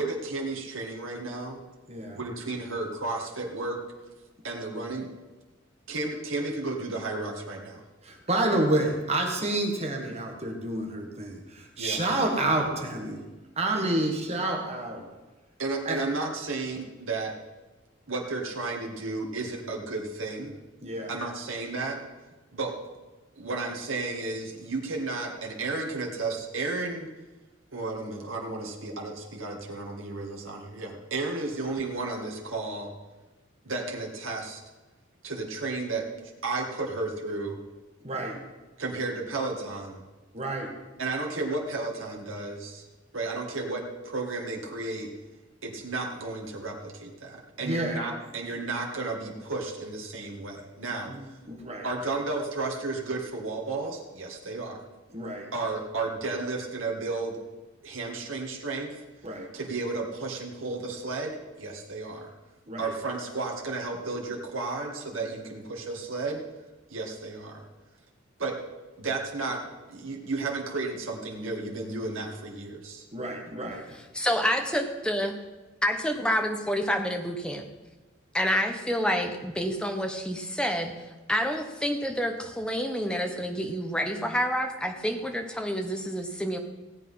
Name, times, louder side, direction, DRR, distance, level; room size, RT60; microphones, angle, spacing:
voice 1, 0.0-1.6 2.1-3.8 4.4-5.1 5.9-7.8 11.8-12.0 15.6-17.4 18.1-20.5 21.1-22.0 22.5-22.7 23.4-27.1 27.7-32.9 33.7-34.6 35.2-36.1 36.4-37.6 38.8-40.0 41.0-42.8 43.1-45.1 45.6-51.1 51.8-54.8 55.5-57.4 57.8-59.0 59.5-62.3 62.8-66.4 66.9-67.6 68.4-68.6 69.0-69.6 69.9-73.0, right 3 dB, 90° right, 0 dB, 1.9 m, -33 dB
voice 2, 1.9-2.2 8.0-13.2 13.6-15.1 15.8-16.0 20.8-21.2 38.0-38.4 40.3-40.7 47.6-48.1 51.1-51.2 51.5-51.9 55.1-55.5 59.2-59.5 62.7-62.9 73.1-73.8, right 2 dB, 35° right, 2 dB, 1.8 m, -29 dB
voice 3, 74.1-75.3 75.8-77.6 78.3-80.9 81.3-86.6, equal, 5° left, 5 dB, 1.1 m, -28 dB
17.0 x 8.3 x 5.6 m, 1.2 s
head